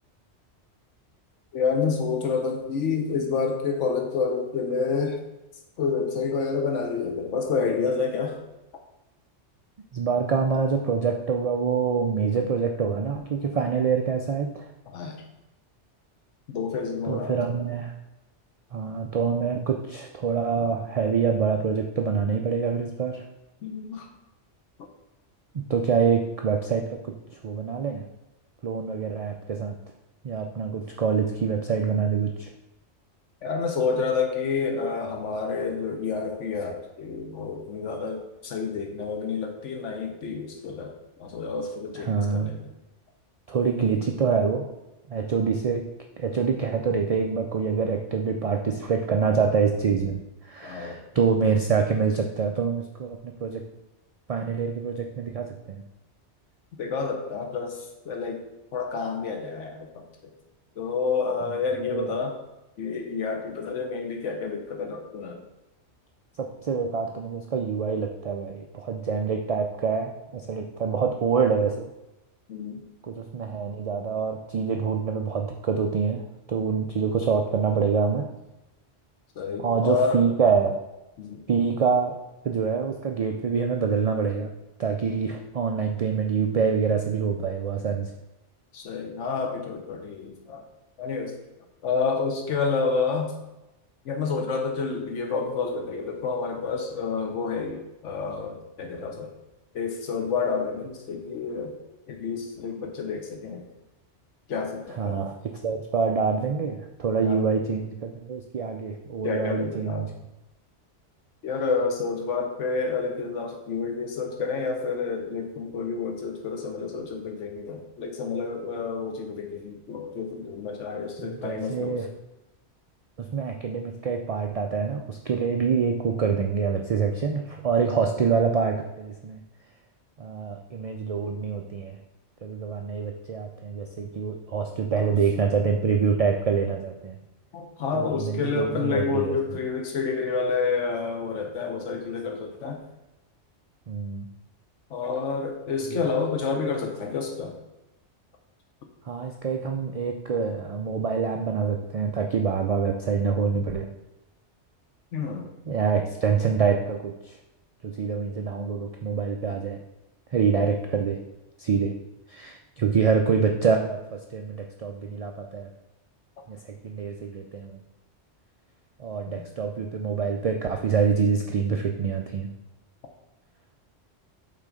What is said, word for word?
यार मैं सोच रहा था कि इस बार के कॉलेज चालू के लिए कोई वेबसाइट वगैरह बना ली है। तेरे पास कोई आइडियाज है क्या? इस बार का हमारा जो प्रोजेक्ट होगा वो मेजर प्रोजेक्ट होगा ना, क्योंकि फाइनल ईयर का है शायद। हाँ, दो फेज में तो होना है फिर तो। हमने हाँ, तो हमें कुछ थोड़ा हैवी या बड़ा प्रोजेक्ट तो बनाना ही पड़ेगा फिर इस बार। तो क्या एक वेबसाइट का कुछ वो बना लें, क्लोन वगैरह ऐप के साथ, या अपना कुछ कॉलेज की वेबसाइट बना दे कुछ। यार मैं सोच रहा था कि अ, हमारे जो ई आर पी है आपकी वो इतनी ज़्यादा सही देखने में भी नहीं लगती, ना ही इतनी यूजफुल है। मैं सोच रहा था उसको कुछ चेंजेस कर हाँ, लेंगे। थोड़ी ग्लिची तो है वो। एच ओ डी से एच ओ डी कह तो रहे थे एक बार, कोई अगर एक्टिवली पार्टिसिपेट करना चाहता है इस चीज़ में हाँ, तो मेरे से आके मिल सकता है, तो हम इसको अपने प्रोजेक्ट फाइनल ईयर के प्रोजेक्ट में दिखा सकते हैं। दिखा सकता है प्लस लाइक थोड़ा काम भी आ जाएगा यार कम से कम। तो अ, यार ये बता कि ई आर पी बता दे मेनली क्या क्या दिक्कतें करती हैं। सबसे बेकार तो मुझे उसका यू आई लगता है भाई, बहुत जेनरिक टाइप का है, ऐसा लगता है बहुत ओल्ड है वैसे। हम्म। कुछ उसमें है नहीं ज़्यादा, और चीज़ें ढूंढने में बहुत दिक्कत होती हैं, तो उन चीज़ों को सॉर्ट करना पड़ेगा हमें। सही और जो और फ़ी का है, फ़ी का जो है उसका गेट पे भी हमें बदलना पड़ेगा, ताकि online payment U P I वगैरह से भी हो पाए वो आसानी से। सही हाँ अभी तो बड़ी एनीवेज उसके अलावा यार मैं सोच रहा था चल ये प्रॉब्लम सॉल्व करने के लिए तो हमारे पास अ, वो है ही, अ, क्या कहते हैं उसे एक सर्च बार डाल देंगे जिससे कि एटलीस्ट एक बच्चे देख सकें क्या सीखना है क्या हाँ, एक सर्च बार डाल देंगे, थोड़ा हाँ, यू आई चेंज कर देंगे उसकी, आगे क्या क्या ओवरऑल ही मिलेगा। चेंज। यार सर्च बार पे अलग के हिसाब से कीवर्ड भी सर्च करें या फिर लाइक तुम कोई भी वर्ड सर्च करो सिमिलर सर्च तक देंगे तो लाइक सिमिलर वो चीज़ देखेगी जो जो तुम ढूंढना चाह रहे हो उससे टाइम जैसे मतलब उसमें एकेडमिक्स का एक पार्ट आता है ना, उसके लिए भी एक वो कर देंगे अलग से सेक्शन, और एक हॉस्टल वाला पार्ट आता है जिसमें इमेज लोड नहीं होती हैं। कभी कभार नए बच्चे आते हैं जैसे कि वो हॉस्टल पहले देखना चाहते हैं, प्रीव्यू टाइप का लेना चाहते हैं, हाँ तो तो उसके इमेज लिए अपन लोडिंग लाइक वो होती है जो उसमें। थ्री सिक्सटी डिग्री वाले अ, वो रहता है वो सारी चीज़ें कर सकते हैं। हम्म, और इसके अलावा कुछ और भी कर सकते हैं क्या उसका? हाँ, इसका एक हम एक मोबाइल ऐप बना सकते हैं, ताकि बार बार वेबसाइट ना खोलनी पड़े, हम्म। या एक्सटेंशन टाइप का कुछ जो सीधा वहीं से डाउनलोड होकर मोबाइल पे आ जाए, रीडायरेक्ट कर दे सीधे। क्योंकि हर कोई बच्चा फर्स्ट ईयर में डेस्कटॉप भी नहीं ला पाता है, या सेकंड ईयर से ही लेते हैं वो। और डेस्कटॉप पे मोबाइल पे काफ़ी सारी चीज़ें स्क्रीन पे फिट नहीं आती हैं।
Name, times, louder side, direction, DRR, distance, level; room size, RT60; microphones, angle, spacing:
voice 1, 1.5-5.2 5.8-8.4 14.9-15.2 16.5-17.6 23.6-24.1 33.4-40.9 41.2-42.7 50.6-51.0 56.8-58.4 58.7-60.3 60.8-62.4 62.8-65.4 72.5-72.8 79.4-80.2 81.2-81.4 88.7-90.6 91.0-91.4 91.8-93.3 94.0-99.3 99.7-101.8 102.1-103.6 104.5-105.2 107.2-107.4 109.2-110.1 111.4-122.0 134.9-135.1 137.5-142.8 144.9-147.6 155.1-155.5 169.3-169.4, left 5 dB, 85° left, 3 dB, 1.1 m, -29 dB
voice 2, 9.9-14.7 17.0-17.9 18.7-23.2 25.7-27.0 27.4-28.0 28.6-29.7 30.2-32.5 41.9-42.5 43.5-44.7 45.1-45.8 46.2-53.6 54.3-55.8 61.9-62.1 66.4-71.9 73.0-76.2 76.5-78.3 79.6-80.8 81.5-82.2 82.4-84.5 84.8-88.1 105.0-110.1 121.2-122.1 123.2-129.4 130.2-132.0 132.4-137.2 137.9-139.4 143.9-144.3 145.9-146.0 149.0-153.9 155.7-157.4 157.8-159.8 160.3-161.2 161.6-161.9 162.3-165.7 166.5-166.6 166.8-167.8 169.0-172.5, right 6 dB, 55° right, 3 dB, 0.4 m, -26 dB
5.7 x 4.0 x 4.9 m, 0.97 s
omnidirectional pair, 1.2 m